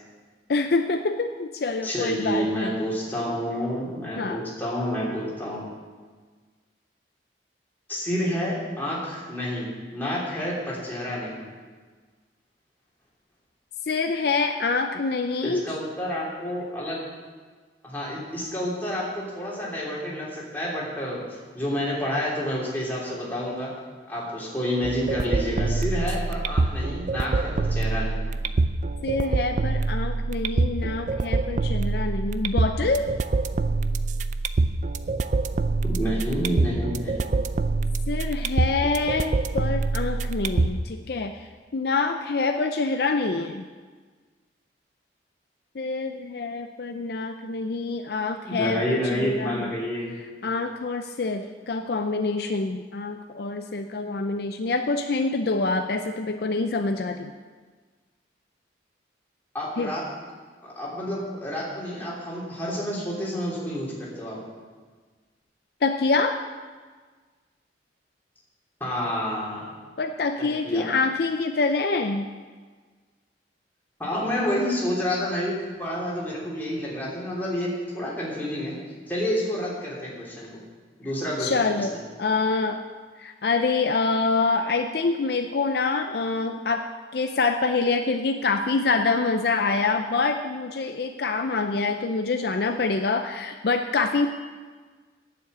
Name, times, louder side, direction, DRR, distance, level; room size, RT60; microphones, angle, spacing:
voice 1, 0.5-2.8 4.2-4.4 13.8-15.6 29.0-33.0 38.1-41.3 41.7-43.6 45.8-49.7 50.4-57.3 59.8-59.9 65.8-66.4 70.0-72.3 81.4-82.8 83.2-86.9 87.1-94.3, left 3 dB, 55° left, 6 dB, 0.5 m, -26 dB
voice 2, 1.8-5.7 7.9-11.4 15.4-17.0 17.8-23.7 24.1-28.2 35.8-37.4 48.4-50.1 59.5-60.0 60.6-64.4 68.8-69.8 70.4-70.9 74.0-78.8 79.1-80.6 81.0-82.0, equal, 10° left, -7 dB, 3.2 m, -29 dB
sound 1, 24.8-40.8, right 3 dB, 40° right, 0.4 m, -25 dB
9.2 x 7.7 x 8.1 m, 1.5 s
head